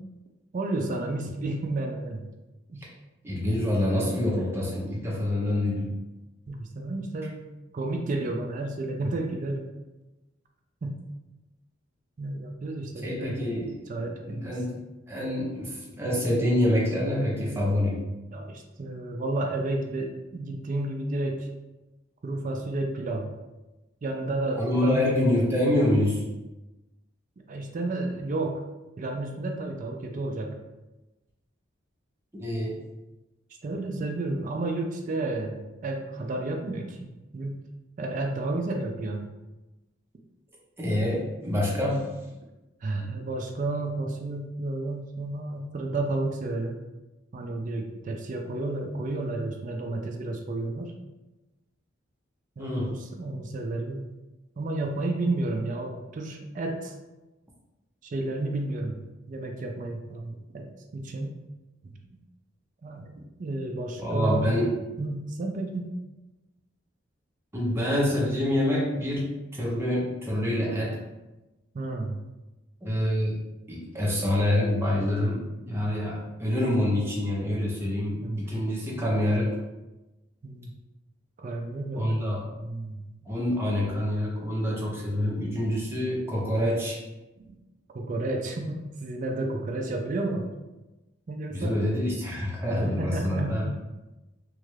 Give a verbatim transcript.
Oluyor sana mis gibi ben de. İlginç valla, nasıl yokluktasın? İlk defa senden duydum. İşte ben işte komik geliyor bana her söylediğimde gülerim. Yani yapıyoruz işte Şey böyle peki, çare en, tükenmez. en, en sevdiğin yemekler ne peki, favori? Ya işte valla eve gide, gittiğim gibi direkt kuru fasulye pilav. Yanında da Ama onu her tavuk gün mu? yurtta yemiyor muyuz? Ya işte de yok. Pilavın üstünde tabii tavuk eti olacak. İyi. İşte öyle seviyorum ama yurt işte ev kadar yapmıyor ki. Yurt e, et daha güzel yapıyor. E, başka? Başka fasulye pilavdan sonra fırında tavuk severim. Hani o direkt tepsiye koyuyorlar, koyuyorlar ya, üstüne domates biraz koyuyorlar. Yani Hı. onu, onu severim. Ama yapmayı bilmiyorum ya. O tür et şeylerini bilmiyorum. Yemek yapmayı falan et için. Ee, Valla başka. ben Hı, sen peki? ben sevdiğim yemek bir türlü türlüyle et. Hı. Ee, efsane, bayılırım. Yani ya, ölürüm onun için, yani öyle söyleyeyim. Hı. İkincisi karnıyarık. Hı. Karnıyarık. Onu da Hı. onun aynen karnıyarık. Onu da çok severim. Üçüncüsü kokoreç. Kokoreç. Sizin evde kokoreç yapılıyor mu? Bizim Yoksa öyledir işte. Karadeniz Basma'da.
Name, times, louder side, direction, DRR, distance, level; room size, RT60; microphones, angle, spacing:
voice 1, 0.5-2.2 2.7-2.8 6.5-7.5 7.7-9.7 10.8-11.0 12.2-13.4 13.9-14.7 18.3-21.5 22.2-23.3 24.0-25.4 27.5-28.6 29.0-30.6 33.6-37.6 38.0-39.3 42.8-46.8 47.3-50.9 52.6-54.1 54.6-56.9 58.0-59.0 59.3-61.4 62.8-64.6 65.0-66.0 71.7-72.2 78.2-78.4 80.4-80.7 81.4-82.2 82.6-83.0 87.9-90.4 91.3-91.8 92.8-93.7, right 2 dB, 40° right, 2 dB, 0.3 m, -31 dB
voice 2, 3.2-6.0 13.0-14.8 15.1-18.0 24.6-26.2 32.3-32.8 40.8-42.1 52.6-52.9 64.0-64.7 67.5-71.0 72.8-73.3 73.7-79.5 81.9-82.5 83.3-87.0 91.5-93.7, left 1 dB, 10° right, -4 dB, 0.7 m, -26 dB
3.1 x 2.4 x 3.2 m, 1.1 s
head